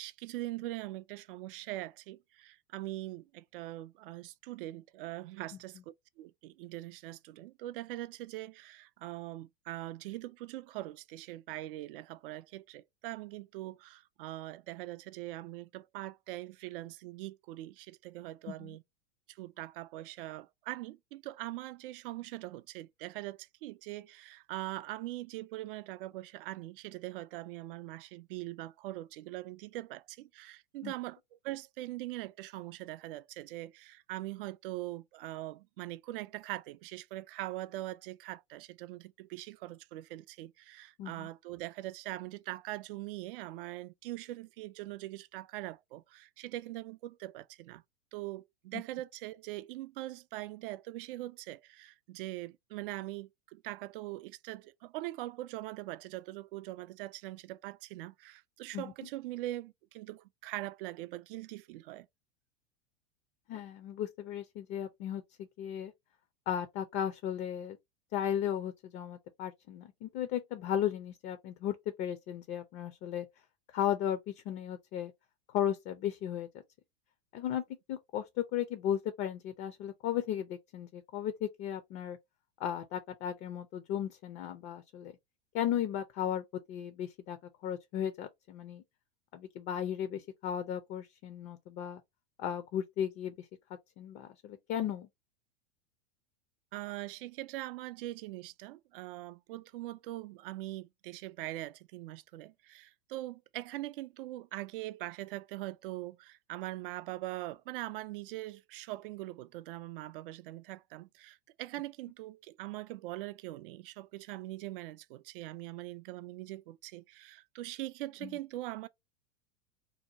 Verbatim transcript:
কিছুদিন ধরে আমি একটা সমস্যায় আছি। আমি একটা আ স্টুডেন্ট আ মাস্টার্স হুম, করছি, ই ইন্টারন্যাশনাল স্টুডেন্ট। তো দেখা যাচ্ছে যে আম আ যেহেতু প্রচুর খরচ দেশের বাইরে লেখাপড়ার ক্ষেত্রে। তো আমি কিন্তু আ দেখা যাচ্ছে যে আমি একটা পার্ট টাইম ফ্রিল্যান্সিং গিগ করি। সেটা থেকে হয়তো হুম, আমি কিছু টাকা-পয়সা আনি। কিন্তু আমার যে সমস্যাটা হচ্ছে দেখা যাচ্ছে কি যে আ আমি যে পরিমাণে টাকা-পয়সা আনি সেটাতে হয়তো আমি আমার মাসের বিল বা খরচ এগুলো আমি দিতে পারছি। কিন্তু হুম, আমার ওভার স্পেন্ডিং এর একটা সমস্যা দেখা যাচ্ছে যে আমি হয়তো আ মানে কোন একটা খাতে বিশেষ করে খাওয়া-দাওয়ার যে খাতটা সেটার মধ্যে একটু বেশি খরচ করে ফেলছি। আ হুম, তো দেখা যাচ্ছে যে আমি যে টাকা জমিয়ে আমার টিউশন ফি এর জন্য যে কিছু টাকা রাখবো সেটা কিন্তু আমি করতে পারছি না। তো হুম, দেখা যাচ্ছে যে impulse buying টা এত বেশি হচ্ছে যে মানে আমি টাকা তো এক্সট্রা য অনেক অল্প জমাতে পারছি। যতটুকু জমাতে চাচ্ছিলাম সেটা পাচ্ছি না। তো হুম। সবকিছু মিলে কিন্তু খুব খারাপ লাগে বা গিল্টি ফিল হয়। হ্যাঁ, আমি বুঝতে পেরেছি যে আপনি হচ্ছে গিয়ে আ টাকা আসলে চাইলেও হচ্ছে জমাতে পারছেন না। কিন্তু এটা একটা ভালো জিনিস যে আপনি ধরতে পেরেছেন যে আপনার আসলে খাওয়া-দাওয়ার পিছনেই হচ্ছে খরচটা বেশি হয়ে যাচ্ছে। এখন আপনি একটু কষ্ট করে কি বলতে পারেন যে এটা আসলে কবে থেকে দেখছেন? যে কবে থেকে আপনার আ টাকাটা আগের মতো জমছে না বা আসলে কেনই বা খাওয়ার প্রতি বেশি টাকা খরচ হয়ে যাচ্ছে? মানি আপনি কি বাহিরে বেশি খাওয়া-দাওয়া করছেন অথবা আ ঘুরতে গিয়ে বেশি খাচ্ছেন বা আসলে কেন? আ সেক্ষেত্রে আমার যে জিনিসটা আ প্রথমত আমি দেশের বাইরে আছি তিন মাস ধরে। তো এখানে কিন্তু আগে বাসায় থাকতে হয়তো আমার মা-বাবা মানে আমার নিজের শপিং গুলো করতে হতো। আমার মা-বাবার সাথে আমি থাকতাম। তো এখানে কিন্তু কে আমাকে বলার কেউ নেই। সবকিছু আমি নিজে ম্যানেজ করছি। আমি আমার ইনকাম আমি নিজে করছি। তো সেই ক্ষেত্রে হুম, কিন্তু আমার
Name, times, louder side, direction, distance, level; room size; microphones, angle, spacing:
voice 1, 0.0-5.8 6.2-18.8 19.3-47.8 48.1-62.1 96.7-118.9, right 17 dB, 60° right, 0.4 m, -42 dB
voice 2, 18.5-18.8 30.8-30.9 41.0-41.3 58.7-58.9 63.5-65.2 65.6-65.9 66.5-67.8 68.1-73.3 73.7-75.1 75.5-76.5 77.3-77.6 77.9-82.2 82.6-85.1 85.5-87.4 87.6-88.8 89.3-92.0 92.4-93.5 94.0-95.1 118.2-118.4, left 10 dB, 35° left, 0.5 m, -35 dB
2.7 x 2.2 x 3.9 m
supercardioid pair, 130°, 31 cm